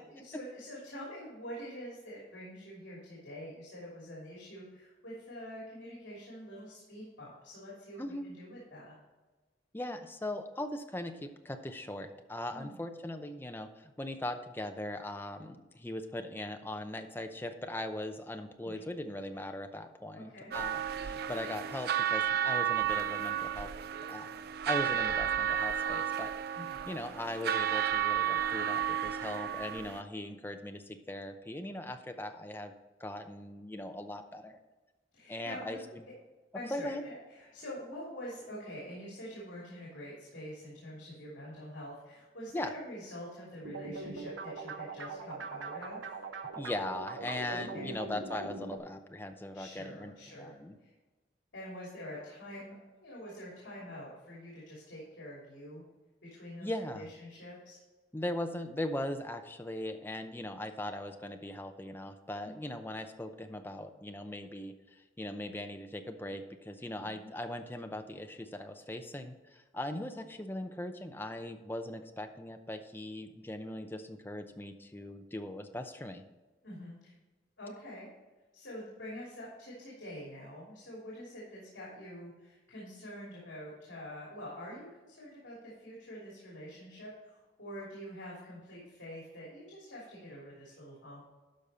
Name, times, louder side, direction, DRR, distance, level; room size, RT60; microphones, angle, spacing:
voice 1, 0.1-8.9 12.5-12.7 18.6-18.8 20.3-20.5 26.5-26.9 35.1-35.9 36.5-46.1 47.5-48.0 49.5-50.5 50.8-50.9 51.5-55.8 56.3-57.8 62.4-62.5 67.0-67.3 76.6-77.1 77.6-78.1 78.5-91.3, equal, 75° left, -5 dB, 3.0 m, -46 dB
voice 2, 8.0-8.3 9.7-23.7 24.1-26.6 26.9-32.7 33.0-34.6 35.3-36.0 36.7-37.0 42.5-42.7 46.6-50.8 56.6-57.1 58.1-64.7 65.2-76.2, left 1 dB, 10° left, 6 dB, 0.6 m, -39 dB
sound 1, 20.5-30.0, right 9 dB, 55° right, 0.3 m, -32 dB
sound 2, 43.6-48.8, right 3 dB, 80° right, 0.9 m, -41 dB
11.5 x 5.3 x 4.2 m, 1.2 s
head